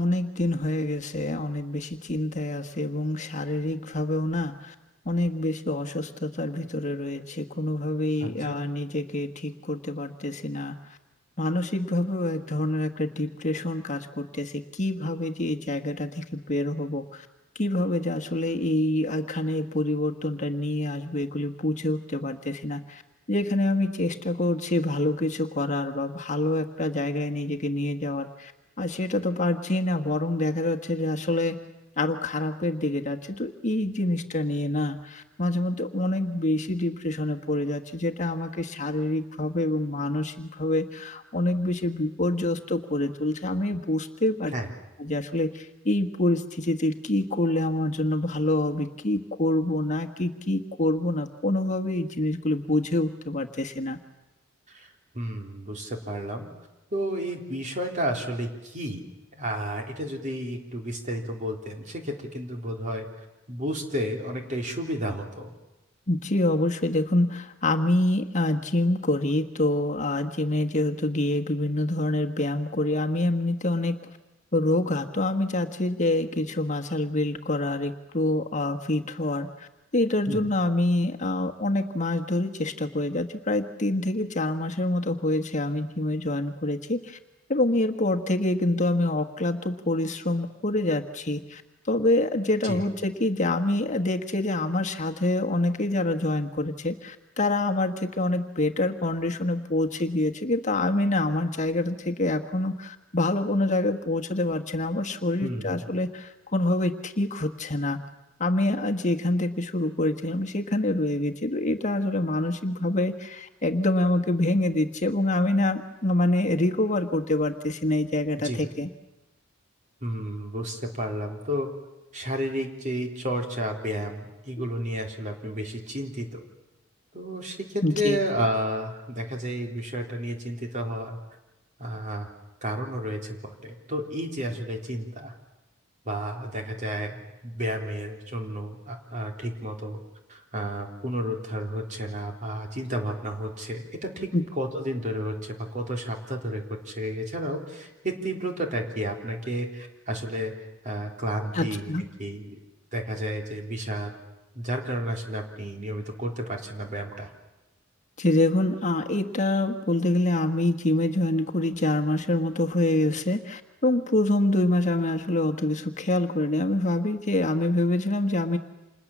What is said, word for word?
অনেক দিন হয়ে গেছে অনেক বেশি চিন্তায় আছি এবং শারীরিকভাবেও না অনেক বেশি অসুস্থতার ভিতরে রয়েছি। কোনোভাবেই আ আচ্ছা, নিজেকে ঠিক করতে পারতেছি না। মানসিকভাবেও এক ধরনের একটা ডিপ্রেশন কাজ করতেছে। কিভাবে যে এই জায়গাটা থেকে বের হবো? কিভাবে যে আসলে এই এখানে পরিবর্তনটা নিয়ে আসবো এগুলি বুঝে উঠতে পারতেছি না। যেখানে আমি চেষ্টা করছি ভালো কিছু করার বা ভালো একটা জায়গায় নিজেকে নিয়ে যাওয়ার। আর সেটা তো পারছি না। বরং দেখা যাচ্ছে যে আসলে আরো খারাপের দিকে যাচ্ছে। তো এই জিনিসটা নিয়ে না মাঝেমধ্যে অনেক বেশি ডিপ্রেশনে পড়ে যাচ্ছি, যেটা আমাকে শারীরিকভাবে এবং মানসিকভাবে অনেক বেশি বিপর্যস্ত করে তুলছে। আমি বুঝতেই পারছি হ্যাঁ, না যে আসলে এই পরিস্থিতিতে কি করলে আমার জন্য ভালো হবে? কি করব নাকি কি করব না? কোনোভাবেই এই জিনিসগুলো বুঝে উঠতে পারতেছি না। হুম, বুঝতে পারলাম। তো এই বিষয়টা আসলে কি? আ এটা যদি একটু বিস্তারিত বলতেন, সেক্ষেত্রে কিন্তু বোধহয় বুঝতে অনেকটাই সুবিধা হতো। জি, অবশ্যই দেখুন, আমি আ জিম করি। তো আ জিমে যেহেতু গিয়ে বিভিন্ন ধরনের ব্যায়াম করি, আমি এমনিতে অনেক রোগা। তো আমি চাচ্ছি যে কিছু মাসল বিল্ড করার, একটু আ ফিট হওয়ার। তো এটার হুম, জন্য আমি আ অনেক মাস ধরে চেষ্টা করে যাচ্ছি। প্রায় তিন থেকে চার মাসের মতো হয়েছে আমি জিমে জয়েন করেছি। এবং এরপর থেকে কিন্তু আমি অক্লান্ত পরিশ্রম করে যাচ্ছি। তবে যেটা জি, হচ্ছে কি যে আমি দেখছি যে আমার সাথে অনেকেই যারা জয়েন করেছে, তারা আমার থেকে অনেক বেটার কন্ডিশন এ পৌঁছে গিয়েছে। কিন্তু আমি না আমার জায়গাটা থেকে এখনো ভালো কোনো জায়গায় পৌঁছাতে পারছি না। আমার হুম, শরীরটা আসলে কোনোভাবে ঠিক হচ্ছে না। আমি আ যেখান থেকে শুরু করেছিলাম সেখানে রয়ে গেছি। তো এটা আসলে মানসিকভাবে একদম আমাকে ভেঙে দিচ্ছে এবং আমি না মানে রিকভার করতে পারতেছি না এই জায়গাটা জি, থেকে। হুম, বুঝতে পারলাম। তো শারীরিক যেই চর্চা, ব্যায়াম এগুলো নিয়ে আসলে আপনি বেশি চিন্তিত। তো সেক্ষেত্রে জি। আ দেখা যায় এই বিষয়টা নিয়ে চিন্তিত হওয়ার আ কারণও রয়েছে বটে। তো এই যে আসলে চিন্তা বা দেখা যায় ব্যায়ামের জন্য আপনার ঠিকমতো আ পুনরুদ্ধার হচ্ছে না বা চিন্তাভাবনা হচ্ছে, এটা ঠিক কতদিন ধরে হচ্ছে বা কত সপ্তাহ ধরে হচ্ছে? এছাড়াও এর তীব্রতাটা কি? আপনাকে আসলে আ ক্লান্তি আচ্ছা। নাকি দেখা যায় যে বিষাদ, যার কারণে আসলে আপনি নিয়মিত করতে পারছেন না ব্যায়ামটা? জি, দেখুন, আ এটা বলতে গেলে আমি জিমে জয়েন করি চার মাসের মতো হয়ে গেছে এবং প্রথম দুই মাস আমি আসলে অত কিছু খেয়াল করিনি। আমি ভাবি যে আমি ভেবেছিলাম যে আমি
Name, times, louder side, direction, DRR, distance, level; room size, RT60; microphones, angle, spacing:
voice 1, 0.0-4.7 5.0-10.8 11.4-17.3 17.6-23.0 23.3-28.5 28.8-31.6 32.0-44.5 45.0-54.0 66.1-74.0 74.5-87.2 87.5-91.6 91.9-108.0 108.4-118.9 124.6-124.7 127.8-128.2 144.3-144.4 151.5-152.0 158.2-168.6, left 1 dB, 40° left, 4 dB, 1.4 m, -26 dB
voice 2, 8.2-8.6 44.5-44.7 54.7-54.9 55.1-56.5 56.9-63.1 63.5-65.5 80.3-80.4 92.6-92.8 105.4-105.8 118.4-118.6 120.0-121.7 122.1-126.5 127.1-131.2 131.8-132.3 132.6-135.3 136.1-140.0 140.3-144.3 144.6-150.5 150.8-151.9 152.2-152.6 152.9-154.1 154.5-157.3, equal, 40° right, 2 dB, 3.9 m, -31 dB
30.0 x 27.5 x 7.4 m, 1.0 s
head